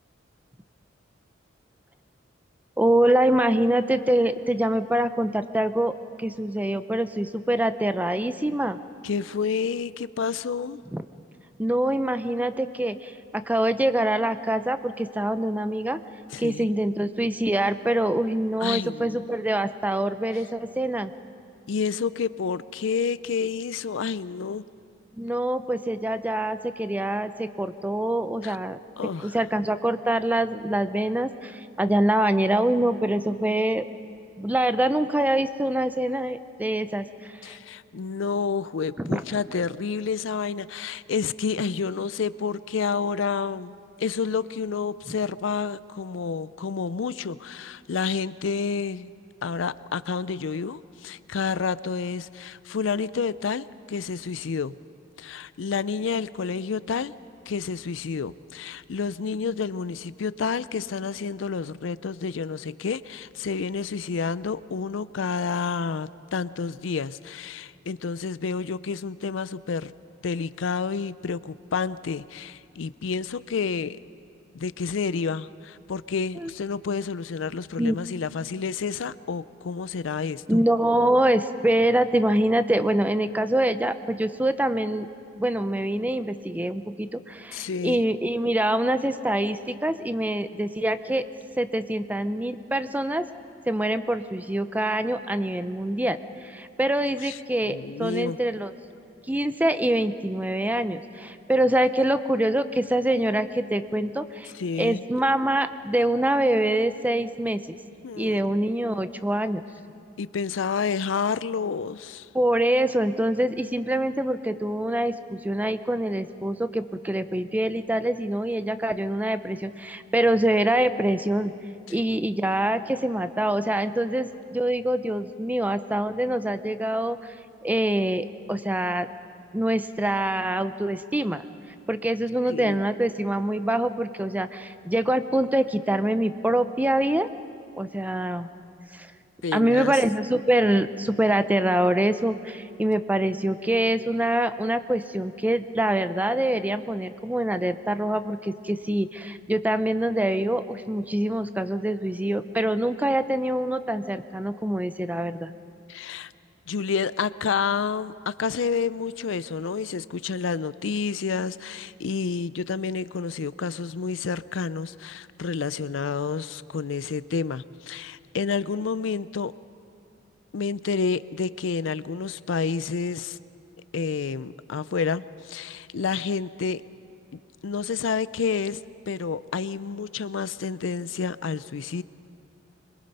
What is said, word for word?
Hola, imagínate, te, te llamé para contarte algo que sucedió, pero estoy súper aterradísima. ¿Qué fue? ¿Qué pasó? No, imagínate que acabo de llegar a la casa porque estaba donde una amiga que se Sí. intentó suicidar, pero uy, no, Ay, eso fue súper no. devastador ver esa escena. ¿Y eso qué por qué? ¿Qué hizo? Ay, no. No, pues ella ya se quería, se cortó, o sea, se, se Oh, alcanzó a cortar las, las venas allá en la bañera. Uy, no, pero eso fue, la verdad nunca había visto una escena de de esas. no, juepucha, terrible esa vaina. Es que ay, yo no sé por qué ahora eso es lo que uno observa como, como mucho. La gente, ahora acá donde yo vivo, cada rato es fulanito de tal que se suicidó. La niña del colegio tal que se suicidó. Los niños del municipio tal que están haciendo los retos de yo no sé qué, se viene suicidando uno cada tantos días. Entonces veo yo que es un tema súper delicado y preocupante y pienso que de qué se deriva, porque usted no puede solucionar los problemas y la fácil es esa o cómo será esto. No, espérate, imagínate. Bueno, en el caso de ella, pues yo estuve también, bueno, me vine e investigué un poquito Sí. y, y miraba unas estadísticas y me decía que setecientas mil personas se mueren por suicidio cada año a nivel mundial, pero dice Dios que son mío. entre los quince y veintinueve años. Pero ¿sabe qué es lo curioso? Que esta señora que te cuento es Sí. mamá de una bebé de seis meses y de un Mm. niño de ocho años. Y pensaba dejarlos. Por eso, entonces, y simplemente porque tuvo una discusión ahí con el esposo, que porque le fue infiel y tales, y no, y ella cayó en una depresión, pero severa depresión, y, y ya que se mata, o sea, entonces yo digo, Dios mío, ¿hasta dónde nos ha llegado, eh, o sea, nuestra autoestima? Porque eso es uno tener una Sí. autoestima muy bajo, porque, o sea, llego al punto de quitarme mi propia vida, o sea... A mí me Tenaz. pareció súper, súper aterrador eso y me pareció que es una, una cuestión que la verdad deberían poner como en alerta roja porque es que sí, yo también donde vivo, uy, muchísimos casos de suicidio, pero nunca había tenido uno tan cercano como dice la verdad. Juliet, acá, acá se ve mucho eso, ¿no? Y se escuchan las noticias y yo también he conocido casos muy cercanos relacionados con ese tema. En algún momento me enteré de que en algunos países eh, afuera la gente no se sabe qué es, pero hay mucha más tendencia al suicidio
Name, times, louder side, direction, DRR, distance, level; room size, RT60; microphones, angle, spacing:
voice 1, 2.8-8.8 10.9-11.0 11.6-16.0 16.4-21.1 25.2-28.8 29.2-33.8 34.4-37.6 39.0-39.2 76.4-76.5 77.8-78.0 80.5-85.1 85.4-91.2 91.6-93.2 93.7-98.7 99.3-104.5 104.8-107.8 108.2-109.6 112.3-121.5 121.9-127.2 127.6-129.1 129.5-131.4 131.9-137.3 137.8-138.5 138.9-139.1 139.5-155.5, right 1 dB, 10° right, 11 dB, 0.6 m, -25 dB
voice 2, 9.0-10.8 16.3-16.7 18.6-19.4 21.7-24.6 28.4-28.6 29.0-29.4 37.4-49.1 49.4-54.8 55.2-57.1 57.5-69.9 70.2-74.0 74.5-80.6 87.5-88.0 97.2-98.4 104.6-105.0 108.0-108.5 110.2-112.3 132.5-132.8 139.4-140.0 155.9-156.3 156.7-169.5 170.5-173.4 173.9-176.8 177.3-178.8 179.1-182.0, left 5 dB, 85° left, 17 dB, 0.5 m, -29 dB
26.0 x 22.5 x 5.4 m, 2.5 s
head